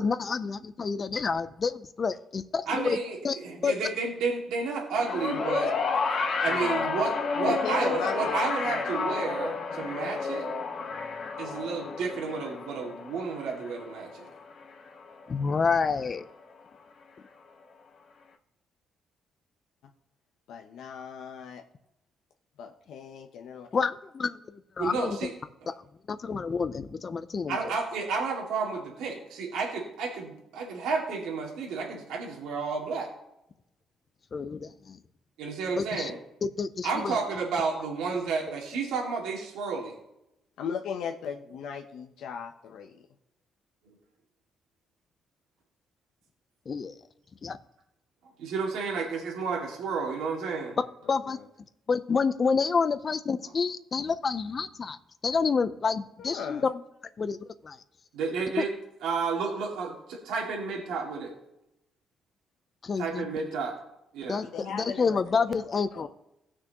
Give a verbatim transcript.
not ugly. I can tell you that they are. They were split. I mean, they, they, they, they're not ugly, but I mean, what what I what I would have to wear to match it is a little different than what a what a woman would have to wear to match it. Right. But not, but pink, and then like. Well, well no, see. I'm talking about a woman. We're talking about a teenager. I, I, I don't have a problem with the pink. See, I could, I could, I could have pink in my sneakers. I could, I could just wear all black. True that. You understand what I'm saying? The, the, the I'm talking about the ones that, that she's talking about. They swirly. I'm looking at the Nike Ja three. Yeah. Yep. You see what I'm saying? Like it's, it's more like a swirl. You know what I'm saying? But, but, but when when they on the person's feet, they look like hot tops. They don't even like this. Uh, don't look like what it look like. They, they, they uh, look, look. Uh, type in mid top with it. Type in mid top. Yeah. That, that, that came above his ankle.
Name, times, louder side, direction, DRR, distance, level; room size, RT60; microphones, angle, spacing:
voice 1, 0.0-3.0 3.2-3.7 15.3-16.3 23.7-25.2 26.1-27.7 34.3-35.0 35.8-36.1 36.4-37.2 46.7-46.9 47.4-47.6 50.8-51.4 51.9-55.0 55.2-56.8 57.2-57.8 58.6-58.7 62.8-63.3 64.3-66.1, left 5 dB, 40° left, 13 dB, 0.6 m, -29 dB
voice 2, 2.7-5.7 6.4-10.5 11.4-14.3 24.8-25.3 27.5-33.1 35.4-36.2 36.8-40.0 48.2-50.8 58.1-58.7 59.0-61.3 63.0-63.8 64.1-64.7, right 4 dB, 90° right, -2 dB, 2.3 m, -31 dB
sound 1, 5.0-15.4 16.4-16.5, left 4 dB, 55° left, 1.3 m, -31 dB
voice 3, 6.5-6.9 7.4-9.0 9.4-9.5 20.5-21.6 22.6-23.7 40.6-43.0 51.2-51.5 56.2-56.7 64.4-66.1, left 7 dB, 80° left, 4 dB, 0.8 m, -38 dB
18.0 x 6.2 x 3.0 m, 0.86 s
cardioid pair, 90°, 0 cm